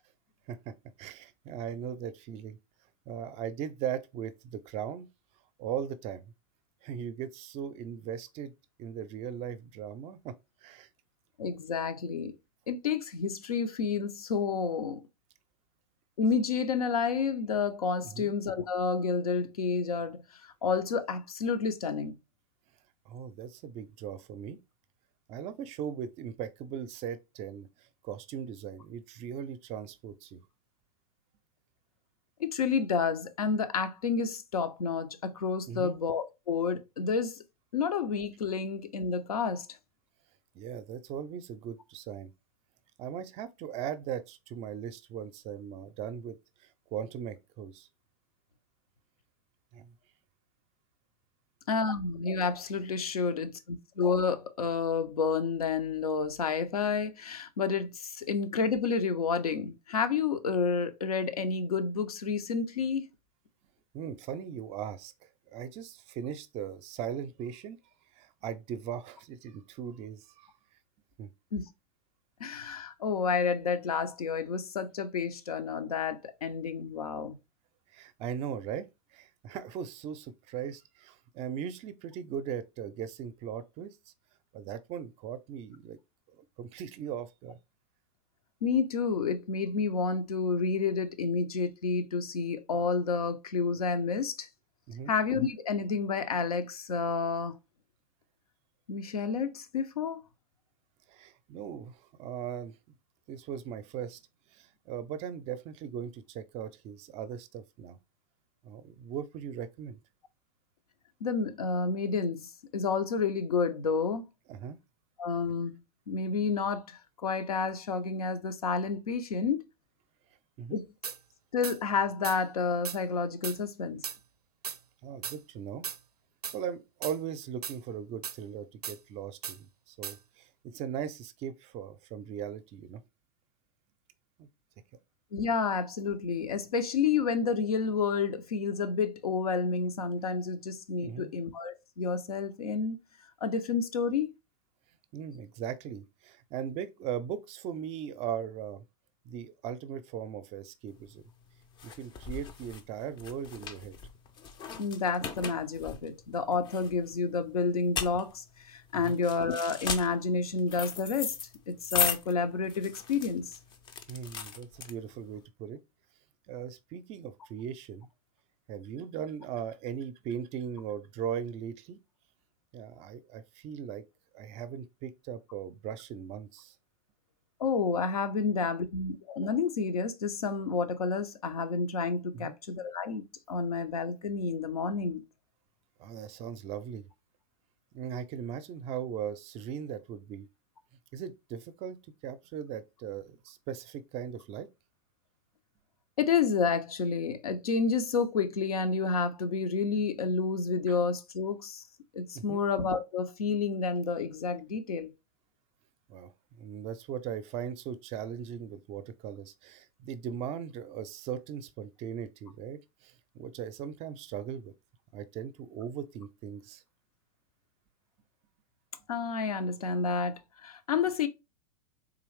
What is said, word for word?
I know that feeling. Uh, I did that with The Crown all the time. You get so invested in the real life drama. Exactly. It takes history feel so immediate and alive. The Mhm. costumes on the gilded cage are also absolutely stunning. Oh, that's a big draw for me. I love a show with impeccable set and costume design. It really transports you. It really does, and the acting is top notch across the Hmm. bo- board. There's not a weak link in the cast. Yeah, that's always a good sign. I might have to add that to my list once I'm uh, done with Quantum Echoes. Um, you absolutely should. It's a slower uh, burn than the sci-fi, but it's incredibly rewarding. Have you uh, read any good books recently? Hmm, funny you ask. I just finished The Silent Patient. I devoured it in two days. Hmm. Oh, I read that last year. It was such a page turner, that ending. Wow. I know, right? I was so surprised. I'm usually pretty good at uh, guessing plot twists, but that one caught me like completely off guard. Me too. It made me want to reread it immediately to see all the clues I missed. Mhm. Have you read anything by Alex uh, Michaelis before? No, uh, this was my first, uh, but I'm definitely going to check out his other stuff now. Uh, what would you recommend? The uh, Maidens is also really good, though. Uh-huh. Um, maybe not quite as shocking as The Silent Patient. Hmm. It still has that uh, psychological suspense. Oh, good to know. Well, I'm always looking for a good thriller to get lost in, so it's a nice escape for, from reality, you know. Check it. Yeah, absolutely. Especially when the real world feels a bit overwhelming, sometimes you just need to Mhm. immerse yourself in a different story. Mm, exactly. And big uh, books for me are uh, the ultimate form of escapism. You can create the entire world in your head. Mm, that's the magic of it. The author gives you the building blocks, and Mhm. your uh, imagination does the rest. It's a collaborative experience. Mm, that's a beautiful way to put it. Uh, speaking of creation, have you done uh, any painting or drawing lately? Yeah, I, I feel like I haven't picked up a brush in months. Oh, I have been dabbling, nothing serious, just some watercolors. I have been trying to Mhm. capture the light on my balcony in the morning. Oh, that sounds lovely. Mm, I can imagine how uh, serene that would be. Is it difficult to capture that uh, specific kind of light? It is actually. It changes so quickly, and you have to be really uh, loose with your strokes. It's Mhm. more about the feeling than the exact detail. Wow, and that's what I find so challenging with watercolors. They demand a certain spontaneity, right? Which I sometimes struggle with. I tend to overthink things. I understand that. I'm the same.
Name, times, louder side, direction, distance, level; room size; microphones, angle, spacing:
voice 1, 0.5-2.6 3.1-5.1 5.6-6.2 6.8-8.5 8.8-10.3 10.6-10.9 18.0-18.3 23.1-24.6 25.3-30.4 35.7-36.0 40.5-42.3 43.0-47.9 49.7-49.9 63.9-65.1 65.5-67.8 68.2-70.5 71.2-71.3 77.9-84.0 84.5-86.0 86.4-87.6 94.9-95.2 101.1-102.8 103.3-104.2 104.5-108.0 108.6-110.0 114.5-114.8 120.6-120.8 125.0-125.8 126.5-133.0 134.4-134.5 141.0-141.4 145.1-148.8 149.2-151.2 151.8-153.9 158.9-159.2 164.1-165.8 166.5-168.1 168.7-172.0 172.7-174.0 174.3-176.7 182.3-182.6 186.0-187.0 187.9-190.5 191.1-192.0 192.2-194.7 200.9-201.0 202.3-202.7 206.1-214.7 215.1-216.8, right 8 dB, 35° right, 0.5 m, -39 dB
voice 2, 11.4-12.3 12.7-15.0 16.2-22.2 32.4-37.4 37.7-39.7 51.7-63.1 71.5-71.7 72.4-77.4 88.6-94.5 95.1-97.5 98.9-100.2 111.2-114.2 115.2-119.6 120.7-120.9 121.5-124.0 135.3-143.0 143.4-144.3 154.8-161.3 161.7-163.5 177.6-185.2 196.2-201.8 202.1-205.1 219.1-221.3, left 5 dB, 75° left, 0.6 m, -30 dB
sound 1, 121.0-121.2 121.6-121.8 122.2-122.4 122.9-123.0 123.4-123.6 124.0-124.2 124.6-124.8 125.2-125.4 125.8-126.0 126.4-126.6 127.0-127.2 127.6-127.8 128.2-128.4 128.8-129.0 129.4-129.6 130.0-130.2, right 7 dB, 85° right, 0.4 m, -37 dB
sound 2, 151.0-165.4, left 7 dB, 25° left, 0.5 m, -37 dB
3.8 x 3.0 x 3.1 m
figure-of-eight pair, 95°, 19 cm